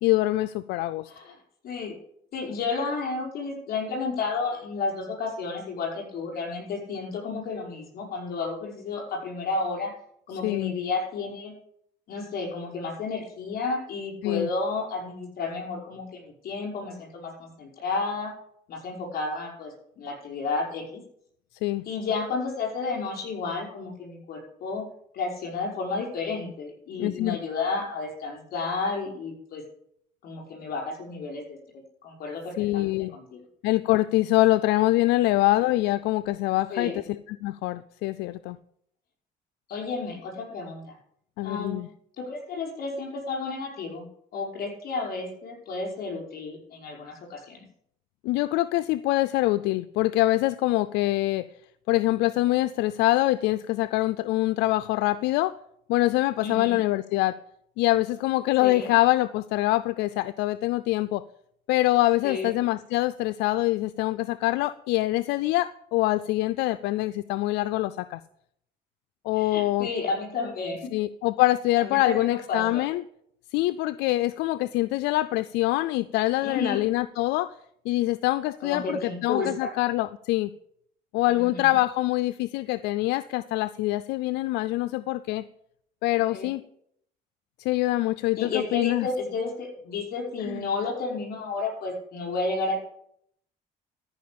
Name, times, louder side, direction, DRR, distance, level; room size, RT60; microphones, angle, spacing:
voice 1, 0.0-1.1 10.4-10.7 14.2-14.5 21.6-21.8 27.0-27.4 32.6-33.1 33.6-38.6 41.4-41.9 48.2-51.5 51.9-55.5 55.9-57.4 57.8-61.2 61.7-68.2 69.2-69.9 70.9-73.0 73.5-77.5 77.9-80.5 81.1-85.4 86.0-86.6 87.6-89.1 90.4-90.6, left 17 dB, 90° left, 14 dB, 0.4 m, -24 dB
voice 2, 1.6-2.0 2.3-9.9 10.3-11.5 12.1-18.3 18.7-21.0 21.9-24.8 25.1-29.6 30.2-31.6 32.0-33.4 36.7-37.0 39.7-40.9 41.4-41.9 42.2-44.1 44.3-47.7 56.4-56.8 58.6-58.9 62.2-62.6 69.3-70.9 71.8-72.8 76.4-76.8 78.6-79.7 81.3-81.8 86.2-86.5 88.4-92.8, left 4 dB, 65° left, -1 dB, 5.7 m, -32 dB
13.5 x 5.4 x 8.6 m, 0.71 s
cardioid pair, 110°, 17 cm